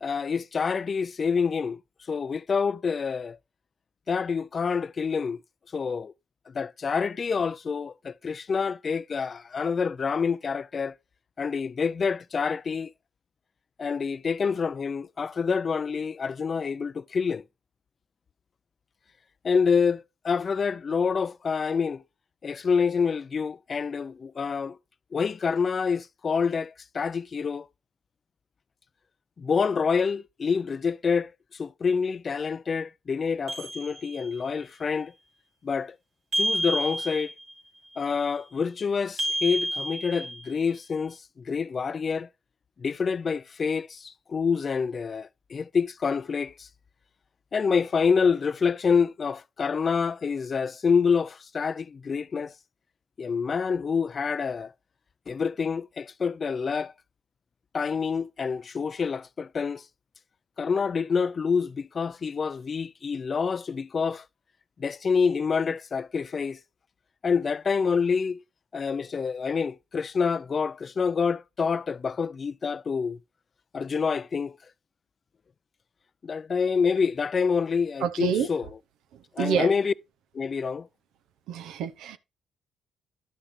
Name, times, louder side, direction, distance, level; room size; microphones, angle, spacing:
voice 1, 0.0-1.8 2.1-3.4 4.1-5.4 5.7-6.1 6.5-10.9 11.4-12.9 13.8-17.4 19.4-22.0 22.4-24.8 25.1-27.7 29.4-35.1 35.6-36.0 36.4-37.3 38.0-42.3 42.8-46.7 47.5-52.5 53.2-54.7 55.3-56.9 57.7-59.9 60.6-64.2 64.8-66.6 67.2-68.4 68.7-73.2 73.7-74.6 76.2-78.7 79.3-79.9 80.3-80.9, left 5 dB, 40° left, 0.4 m, -27 dB
sound 1, 33.5-34.5 36.3-37.6 39.2-40.7, equal, 60° right, 3.6 m, -30 dB
voice 2, 78.0-78.5 79.1-79.7 81.5-82.2, right 7 dB, 85° right, 0.8 m, -27 dB
11.5 x 5.8 x 3.1 m
cardioid pair, 90°, 0 cm